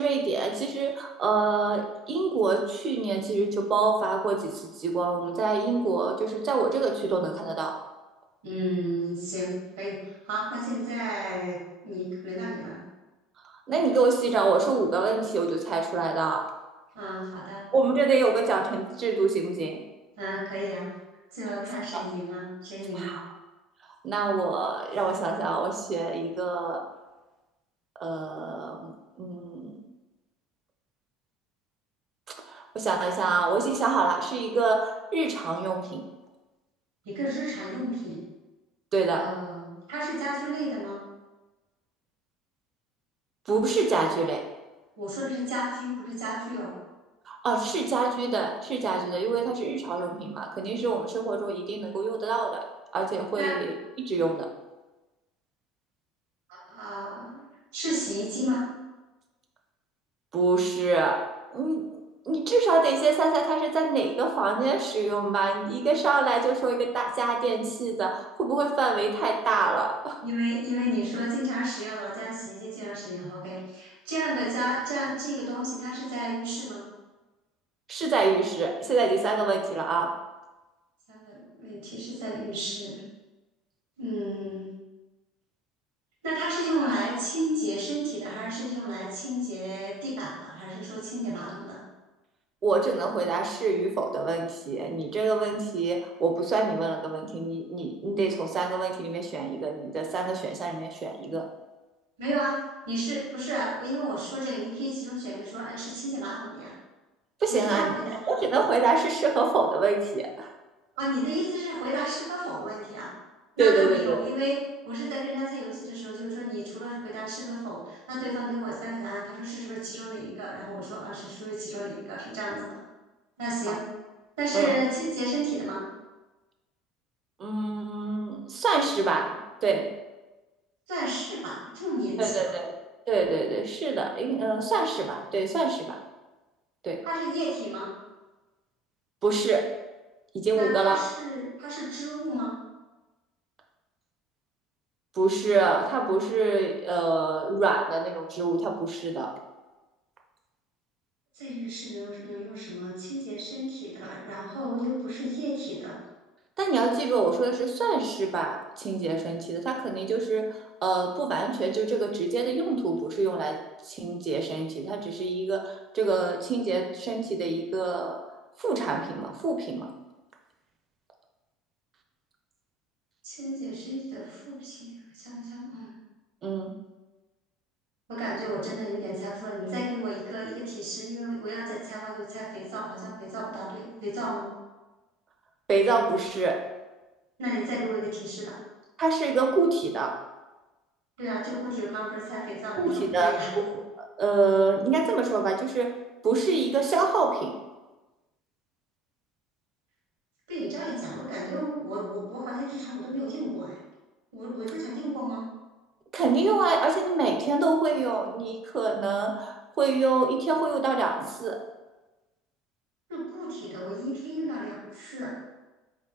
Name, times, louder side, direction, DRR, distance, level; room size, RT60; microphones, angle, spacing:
voice 1, 0.0-7.8 13.7-16.5 17.7-19.8 21.9-22.0 22.9-23.2 24.0-26.9 28.0-29.8 32.5-36.0 38.9-39.3 43.5-44.5 47.3-52.7 52.9-54.5 60.3-61.9 62.3-70.2 77.9-80.2 92.6-101.5 107.4-107.9 108.3-110.5 113.6-114.3 123.7-123.8 124.5-124.8 127.4-129.9 132.2-132.7 133.1-136.0 136.8-137.0 139.2-139.7 140.3-141.0 145.2-149.4 156.6-163.6 163.8-168.2 168.6-169.9 176.4-176.7 185.7-186.7 189.0-190.2 192.8-195.9 196.2-197.5 206.1-211.6, right 4 dB, 40° right, 5 dB, 0.7 m, -26 dB
voice 2, 8.4-12.8 16.9-17.7 20.2-20.9 21.3-23.2 37.0-38.2 39.1-41.0 45.0-46.8 53.4-53.6 56.5-57.5 57.7-58.6 70.2-76.8 81.1-83.0 84.0-84.7 86.2-91.8 102.2-106.7 107.5-108.4 111.0-113.1 113.6-114.6 114.8-122.8 123.4-123.8 124.4-125.8 130.9-132.6 137.0-137.9 140.5-142.5 151.3-156.0 173.2-175.9 178.1-184.5 187.4-188.6 191.2-193.5 200.5-203.8 204.3-205.5 213.1-215.4, right 1 dB, 85° right, -5 dB, 1.4 m, -32 dB
4.4 x 3.6 x 2.9 m, 1.1 s
supercardioid pair, 90°, 0 cm